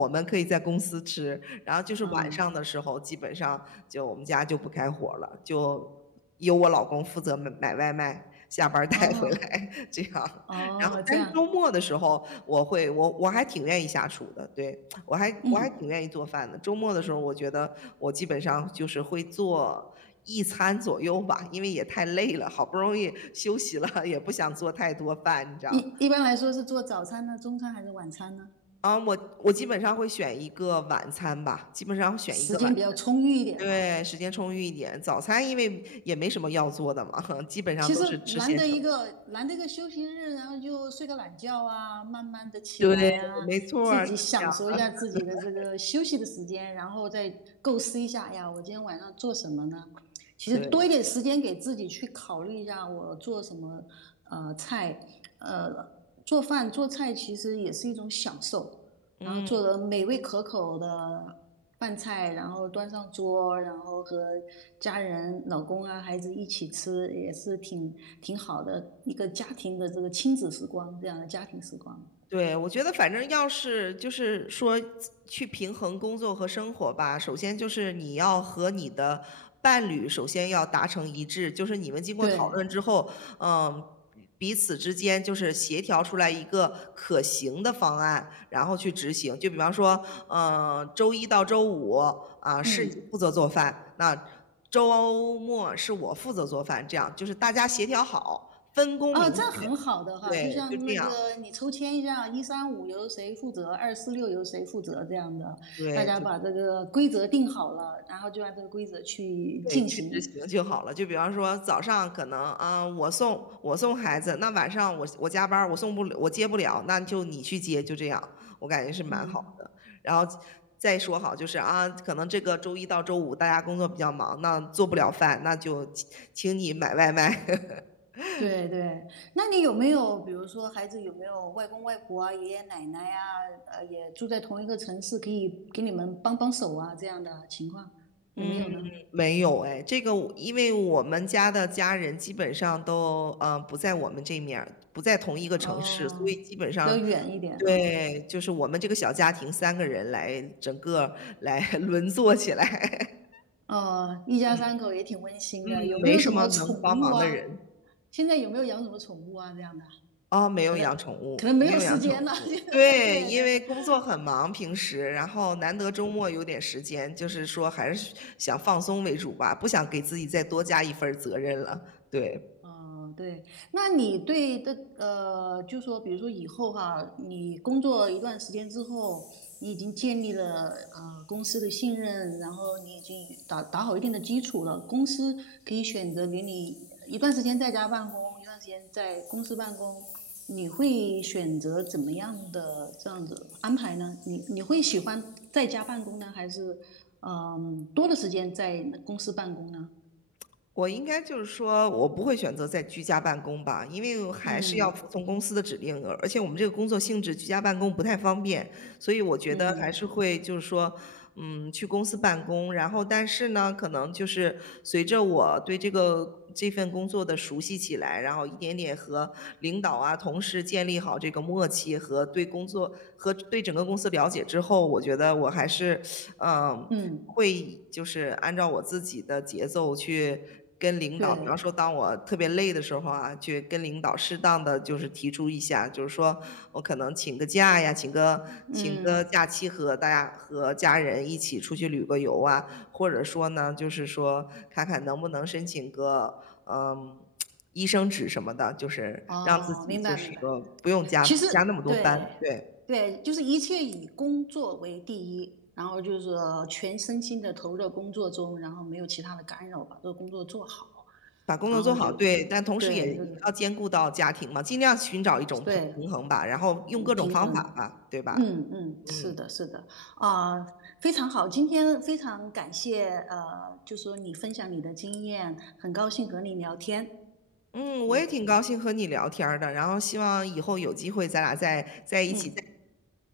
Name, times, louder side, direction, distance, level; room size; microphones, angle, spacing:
voice 1, 0.0-5.9 6.4-8.2 8.5-19.8 20.3-25.8 28.8-32.7 33.6-38.6 42.8-44.1 44.4-44.8 45.1-45.7 50.5-50.8 59.2-59.5 72.3-74.9 75.3-83.8 84.2-92.1 92.4-93.7 94.0-94.4 94.7-98.4 98.8-99.7 100.3-101.1 105.8-106.1 109.6-109.8 110.1-119.4 119.8-120.6 120.8-127.8 128.1-128.5 138.4-144.6 144.9-147.0 147.6-153.1 154.5-154.6 155.6-157.6 160.3-162.2 162.7-171.8 172.1-172.4 200.8-216.3 216.6-226.9 227.4-247.2 247.8-249.2 249.4-252.6 261.5-265.7 266.0-268.4 269.1-269.3 277.7-282.6, left 5 dB, 35° left, 0.4 m, -27 dB
voice 2, 2.0-2.4 8.9-9.3 10.5-11.3 15.4-15.7 25.7-28.5 32.3-33.8 37.8-43.5 43.9-47.3 47.6-49.9 50.4-55.1 55.4-55.9 56.3-58.7 59.2-61.3 61.8-72.1 82.2-82.6 92.6-92.9 99.1-110.2 119.1-119.4 128.4-137.9 138.4-138.9 145.6-146.3 146.9-148.0 153.7-157.4 158.1-160.0 160.7-160.9 161.4-163.5 163.8-164.0 172.6-179.2 179.6-186.7 187.0-190.0 190.5-195.2 195.5-199.9 204.4-204.9 209.5-209.9 226.9-227.2 231.2-231.5 238.7-239.2 249.3-250.4 251.2-251.6 251.9-252.3 252.9-255.5 255.8-261.0 261.7-262.2 262.8-263.4 265.7-265.9 266.9-267.6 268.3-277.1 278.1-278.3 282.3-282.5, right 5 dB, 55° right, 0.5 m, -30 dB
sound 1, 177.9-196.2, left 5 dB, 75° left, 1.9 m, -50 dB
13.0 x 13.0 x 3.5 m
head